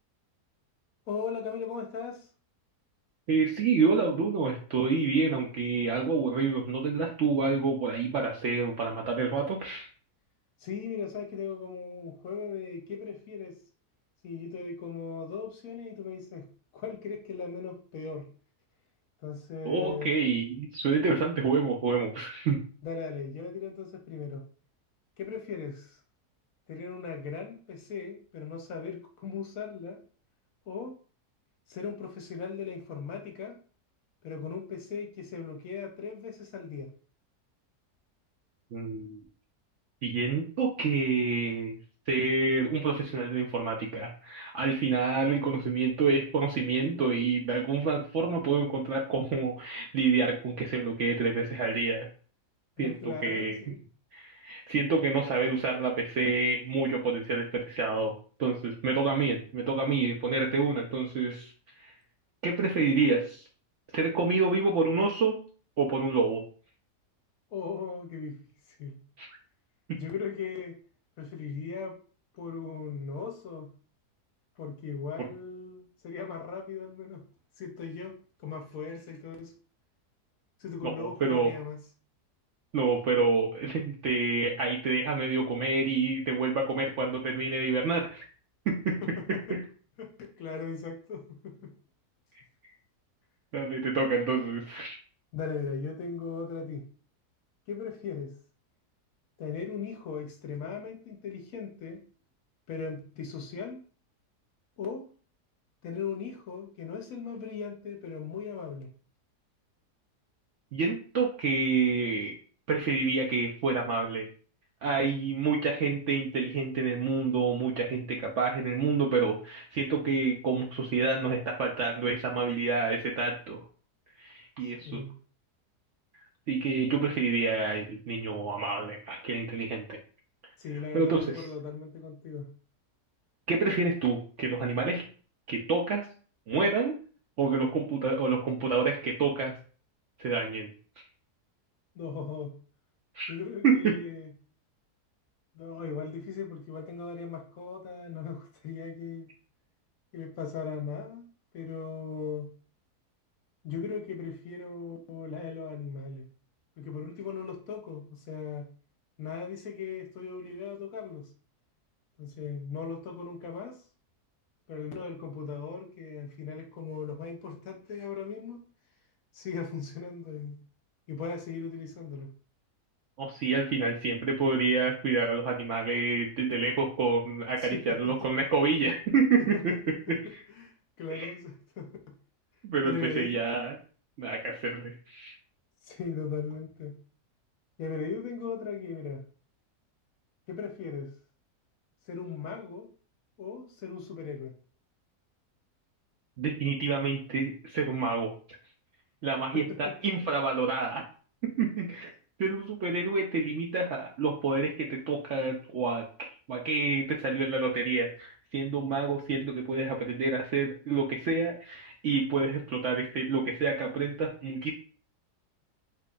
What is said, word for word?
Hola Camilo, ¿cómo estás? Eh, sí, hola Bruno, estoy bien, aunque algo aburrido. ¿No tendrás tú algo por ahí para hacer o para matar el rato? Sí, mira, sabes que tengo como un juego de ¿qué prefieres? Sí, yo te doy como dos opciones y tú me dices cuál crees que es la menos peor. Ok, Entonces, suena interesante, juguemos, juguemos. dale, dale, yo le tiro entonces primero. ¿Qué prefieres? ¿Tener una gran P C pero no saber cómo usarla? ¿O ser un profesional de la informática pero con un P C que se bloquea tres veces al día? Mm, Siento que ser un profesional de informática, al final el conocimiento es conocimiento y de alguna forma puedo encontrar cómo lidiar con que se bloquee tres veces al día. Siento Claro, sí. que Siento que no saber usar la P C, mucho potencial desperdiciado. Entonces, me toca a mí, me toca a mí ponerte una. Entonces, ¿qué preferirías? ¿Ser comido vivo por un oso o por un lobo? Oh, qué difícil. Yo creo que preferiría por un oso, porque Por- igual sería más rápido al menos, siento yo, con más fuerza y todo eso. Siento que un lobo No, jugaría pero, más. no, pero te, ahí te deja medio comer y te vuelve a comer cuando termine de hibernar. Claro, exacto. Dale, te toca entonces. Dale, mira, yo tengo otra a ti. ¿Qué prefieres? ¿Tener un hijo extremadamente inteligente, pero antisocial? ¿O tener un hijo que no es el más brillante, pero muy amable? Siento que preferiría que fuera amable. Hay mucha gente inteligente en el mundo, mucha gente capaz en el mundo, pero siento que como sociedad nos está faltando esa amabilidad, ese tacto y Sí. eso. Así que yo preferiría el niño amable más que el inteligente. Sí, la Pero verdad concuerdo entonces, totalmente contigo. ¿qué prefieres tú? ¿Que los animales que tocas mueran o que los computa- o los computadores que tocas se dañen? No, yo creo que... No, igual difícil porque igual tengo varias mascotas, no me gustaría que, que les pasara nada, pero yo creo que prefiero la de los animales, porque por último no los toco, o sea, nada dice que estoy obligado a tocarlos, entonces no los toco nunca más, pero el menos del computador, que al final es como lo más importante ahora mismo, siga funcionando y, y pueda seguir utilizándolo. O sí, al final siempre podrías cuidar a los animales desde lejos con Sí, acariciándolos con una escobilla. claro, exacto. Pero el Dale, P C mira, ya nada que hacerle. sí, totalmente. Ya, mira, yo tengo otra aquí, mira. ¿Qué prefieres? ¿Ser un mago o ser un superhéroe? Definitivamente ser un mago. La magia está infravalorada. Ser un superhéroe te limitas a los poderes que te tocan o a, o a qué te salió en la lotería. Siendo un mago, siento que puedes aprender a hacer lo que sea y puedes explotar este, lo que sea que aprendas muchísimo.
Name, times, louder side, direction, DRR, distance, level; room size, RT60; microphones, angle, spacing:
voice 1, 1.1-2.2 10.6-13.6 14.2-16.5 16.7-18.3 19.2-20.1 22.8-24.4 25.2-26.0 26.7-30.0 30.7-30.9 31.7-33.6 34.2-36.9 52.8-53.8 67.5-68.4 68.8-69.0 70.0-70.8 71.2-71.9 72.3-73.7 74.6-77.2 77.6-78.1 78.4-79.5 80.6-81.8 88.9-89.3 90.0-91.7 95.3-96.8 97.7-98.3 99.4-102.0 102.7-103.8 104.8-105.0 105.8-108.9 124.9-125.1 130.6-132.5 142.0-142.5 143.3-144.3 145.5-149.3 150.1-151.2 151.5-152.5 153.6-156.2 156.8-158.7 159.2-161.3 162.2-163.8 164.7-168.6 169.3-170.6 171.1-172.3 177.7-178.1 179.4-179.6 180.5-180.7 181.0-182.1 182.8-183.4 185.8-187.0 187.8-189.2 190.5-191.1 192.1-192.9 193.4-194.5 199.5-199.9, left 5 dB, 65° left, 3 dB, 1.0 m, -38 dB
voice 2, 3.3-9.9 19.6-22.6 38.7-39.2 40.0-41.8 42.1-52.1 52.8-53.7 54.1-61.5 61.8-61.9 62.4-63.5 63.9-65.4 65.8-66.4 69.2-69.3 69.9-70.0 75.2-75.3 80.8-81.5 82.7-88.2 88.7-89.6 93.5-95.0 110.7-112.3 112.7-114.3 114.8-123.6 124.2-125.0 126.5-130.0 130.9-131.5 133.5-135.1 135.5-136.1 136.5-137.0 137.4-139.5 140.2-141.0 143.1-143.3 143.6-144.0 173.2-180.4 181.1-181.3 182.6-183.8 184.2-185.4 196.4-198.3 199.2-201.0 201.4-202.1 202.4-214.7, right 4 dB, 65° right, 0 dB, 0.7 m, -28 dB
4.3 x 2.7 x 2.3 m, 0.41 s
omnidirectional pair, 1.7 m